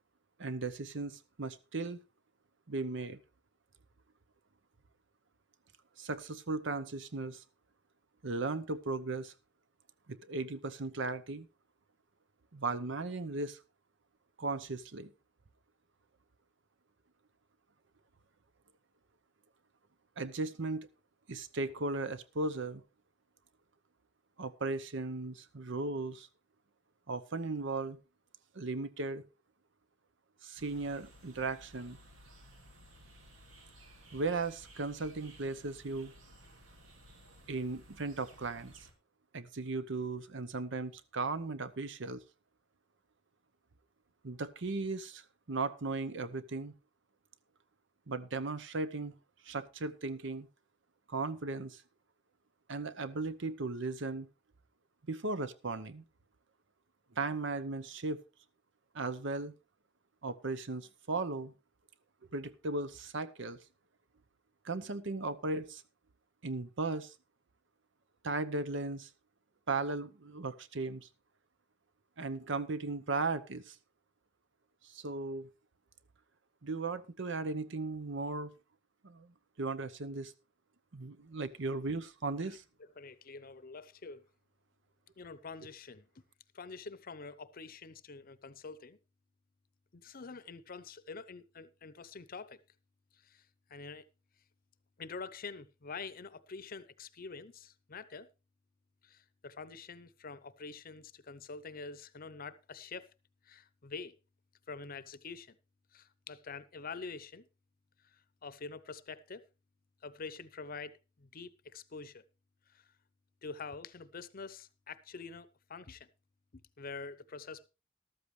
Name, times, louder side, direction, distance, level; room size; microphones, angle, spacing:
voice 1, 0.4-2.0 2.7-3.2 6.0-7.4 8.2-9.3 10.1-11.5 12.5-13.6 14.4-15.1 20.2-20.9 21.3-22.8 24.4-26.3 27.1-28.0 28.5-29.2 30.4-32.0 34.1-36.1 37.5-38.9 39.3-42.2 44.2-45.2 45.5-46.7 48.1-49.2 49.4-50.5 51.1-51.8 52.7-54.3 55.1-56.0 57.1-58.2 58.9-59.5 60.2-61.5 62.3-63.6 64.6-65.8 66.4-67.1 68.2-69.1 69.7-71.1 72.2-73.8 74.8-75.5 76.6-78.5 79.0-79.3 79.6-80.3 80.9-82.6, right 3 dB, 65° right, 0.9 m, -36 dB
sound 1, 30.6-38.9, right 1 dB, 90° right, 2.7 m, -57 dB
voice 2, 83.0-84.2 85.2-86.1 86.5-89.0 89.9-92.6 93.1-94.0 95.0-98.3 99.0-103.1 103.4-104.1 104.7-105.6 105.9-107.5 108.0-109.4 110.0-112.3 112.7-112.9 113.4-116.1 116.5-117.7, left 4 dB, 45° left, 0.7 m, -46 dB
13.5 x 13.0 x 3.2 m
head